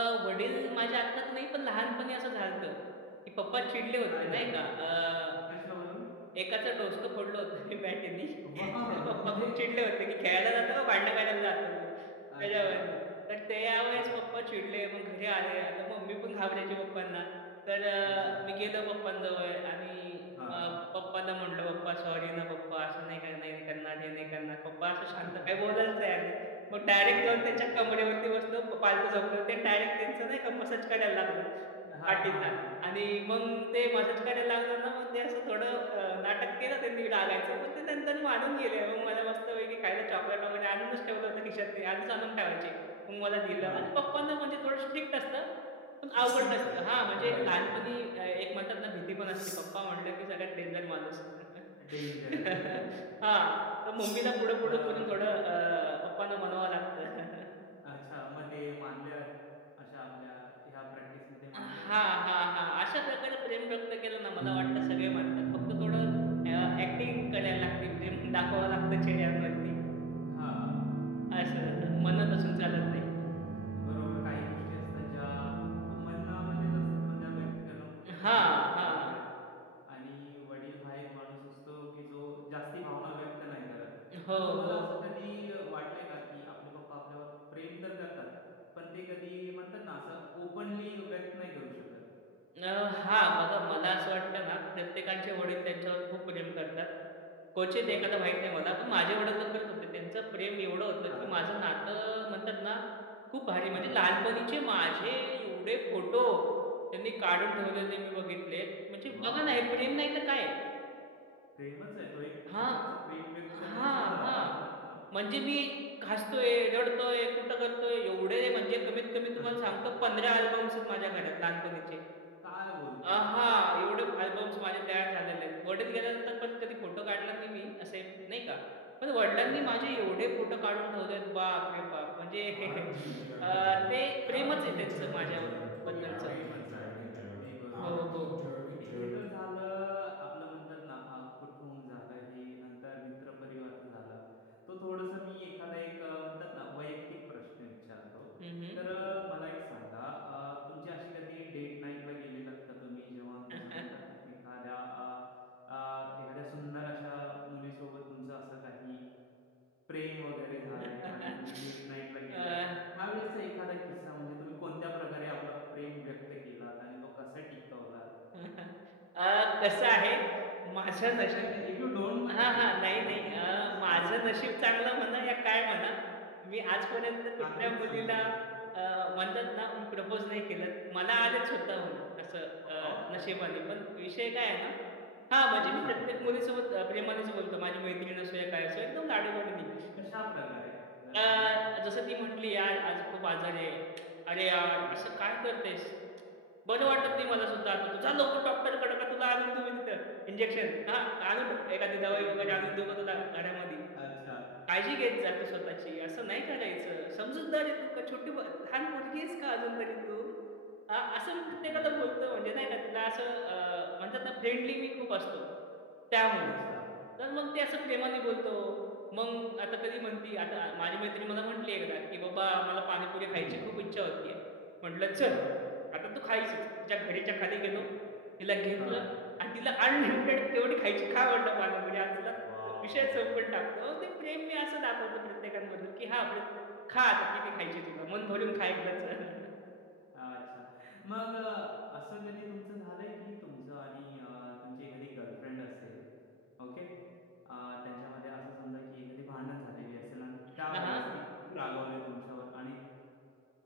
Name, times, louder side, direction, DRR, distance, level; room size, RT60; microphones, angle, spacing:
voice 1, 0.0-2.7 3.4-5.4 6.4-8.7 9.2-9.3 9.6-12.1 12.4-13.0 13.3-17.2 17.7-26.3 26.7-31.7 32.1-32.5 32.8-42.7 43.1-45.5 46.0-49.4 49.7-51.6 52.3-53.6 53.9-57.4 61.5-65.3 65.8-66.1 66.4-69.8 71.3-73.1 78.1-79.1 84.1-84.9 92.6-96.9 97.5-102.8 103.3-106.4 106.9-110.5 112.5-112.8 113.5-114.5 115.1-115.7 116.0-122.0 123.0-128.6 129.0-135.5 135.9-136.3 137.8-138.3 148.4-148.8 153.5-153.8 160.8-161.8 162.3-162.8 168.3-168.7 169.1-170.2 170.6-171.3 172.3-175.9 176.4-177.3 177.6-178.3 178.7-184.7 185.3-189.9 191.1-193.8 194.3-195.9 196.7-200.0 200.3-203.8 204.7-210.3 210.9-215.4 216.1-216.5 217.2-218.8 219.1-224.4 224.8-225.4 225.9-226.6 226.8-227.8 228.4-229.0 229.4-232.3 232.8-236.4 236.9-239.3 240.8-241.0 250.7-251.0, right 2 dB, 30° right, 3 dB, 0.6 m, -33 dB
voice 2, 4.1-4.7 5.3-6.1 8.4-9.6 12.3-12.8 14.0-14.2 18.0-18.4 20.3-20.8 25.2-25.5 27.1-27.7 31.9-32.7 43.6-43.9 46.4-47.8 51.8-52.5 52.7-52.9 54.6-55.1 57.8-59.3 59.8-62.2 70.3-70.8 72.0-73.0 73.7-75.5 75.8-78.0 78.3-79.2 79.9-83.9 84.3-88.3 88.8-92.0 97.9-98.1 101.1-101.3 103.7-104.0 109.1-109.5 111.6-115.0 119.4-119.5 122.4-123.3 129.5-129.9 132.9-133.2 135.8-138.4 138.8-144.2 144.5-148.3 148.7-155.2 155.7-159.0 159.9-162.5 162.9-168.1 171.2-174.1 174.4-174.5 177.4-178.2 182.6-183.2 185.6-186.0 189.6-190.8 191.0-191.6 194.8-195.0 196.9-197.2 202.1-202.8 203.9-204.4 209.3-209.5 211.7-212.0 216.4-216.9 223.3-223.6 225.2-225.5 227.8-227.9 228.8-229.1 229.9-230.2 232.3-233.2 240.1-246.0 246.6-246.9 247.5-251.2 251.5-252.8, left 2 dB, 80° left, -2 dB, 0.7 m, -43 dB
sound 1, 46.1-47.1 49.3-49.9 54.0-54.4, left 1 dB, 5° left, 0.8 m, -48 dB
sound 2, 64.4-77.6, right 4 dB, 75° right, 0.6 m, -34 dB
Speech, 132.5-139.3, equal, 15° right, 1.1 m, -43 dB
8.6 x 3.6 x 5.2 m, 2.7 s
head